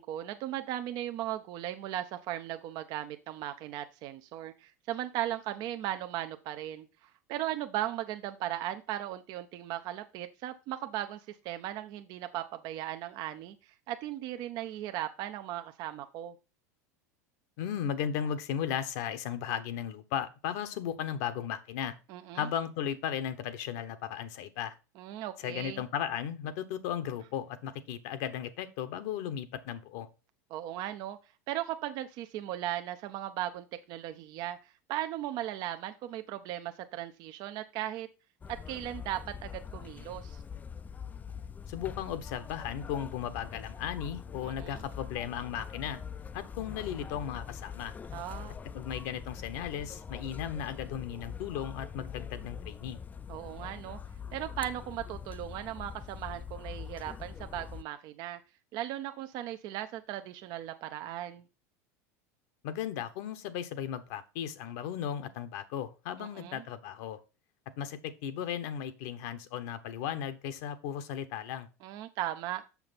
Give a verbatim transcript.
ko na dumadami na yung mga gulay mula sa farm na gumagamit ng makina at sensor. Samantalang kami, mano-mano pa rin. Pero ano ba ang magandang paraan para unti-unting makalapit sa makabagong sistema ng hindi napapabayaan ng ani at hindi rin nahihirapan ang mga kasama ko? Hmm, magandang magsimula sa isang bahagi ng lupa para subukan ng bagong makina, Mm. habang tuloy pa rin ang tradisyonal na paraan sa iba. Hmm, Sa ganitong okay. paraan, matututo ang grupo at makikita agad ang epekto bago lumipat ng buo. Oo nga 'no. Pero kapag nagsisimula na sa mga bagong teknolohiya, paano mo malalaman kung may problema sa transition at kahit at kailan dapat agad kumilos? Subukang obserbahan kung bumabagal ang ani o Mm. nagkakaproblema ang makina at kung nalilito ang mga kasama. At Ah, kapag may ganitong senyales, mainam na agad humingi ng tulong at magdagdag ng training. oo nga 'no. Pero paano ko matutulungan ang mga kasamahan kong nahihirapan sa bagong makina, lalo na kung sanay sila sa tradisyonal na paraan? Maganda kung sabay-sabay mag-practice ang marunong at ang bago habang Mm. nagtatrabaho. At mas epektibo rin ang maikling hands-on na paliwanag kaysa puro salita lang. Hmm, tama.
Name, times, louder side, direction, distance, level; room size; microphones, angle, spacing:
voice 1, 0.0-16.4 22.1-22.5 25.0-25.8 30.5-31.2 31.5-38.1 38.5-40.4 44.4-44.8 48.1-48.6 53.3-54.0 54.3-58.4 58.7-61.4 66.2-66.6 71.8-72.6, right 13 dB, 55° right, 0.6 m, -37 dB
voice 2, 17.6-21.9 22.3-24.7 25.4-30.1 41.7-46.0 46.3-47.9 48.7-53.0 62.6-67.2 67.8-71.7, left 9 dB, 65° left, 1.0 m, -36 dB
sound 1, 38.4-57.8, left 7 dB, 20° left, 0.4 m, -43 dB
6.6 x 5.8 x 4.1 m
hypercardioid pair, 95°, 9 cm